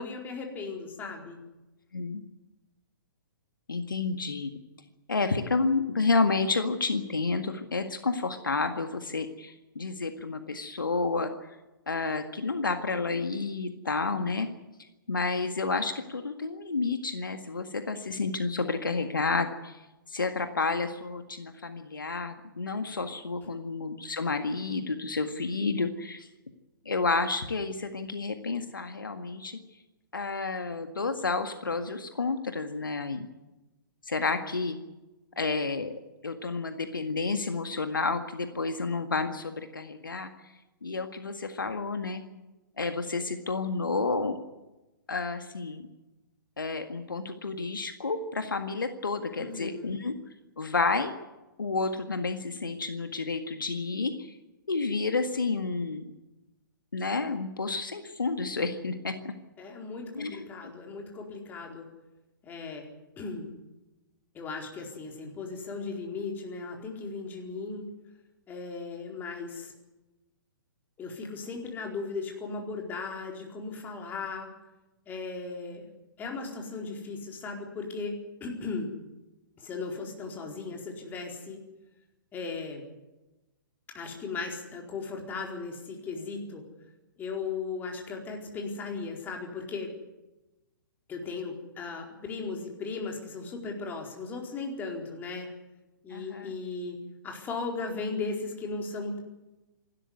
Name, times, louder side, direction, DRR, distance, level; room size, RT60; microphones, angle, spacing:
voice 1, 0.0-1.4 23.4-23.6 49.4-49.9 59.6-61.9 62.4-62.9 63.2-63.5 64.3-67.8 68.5-69.7 71.0-74.5 75.1-75.9 76.2-78.9 79.6-81.6 82.3-82.8 83.9-86.6 87.2-89.9 91.1-95.5 96.0-99.2, left 4 dB, 15° left, 1 dB, 4.4 m, -37 dB
voice 2, 1.9-2.2 3.7-4.5 5.1-11.5 11.9-14.5 15.1-19.8 20.1-26.3 26.8-29.6 30.1-33.3 34.0-34.7 35.3-35.9 36.2-40.3 40.8-42.2 42.8-44.4 45.1-45.9 46.6-50.1 50.6-51.1 51.6-54.4 54.7-56.0 56.9-59.1 60.1-60.4 96.1-96.5, left 3 dB, 70° left, 7 dB, 1.8 m, -30 dB
27.0 x 13.0 x 9.7 m, 1.0 s
figure-of-eight pair, 120°, 11 cm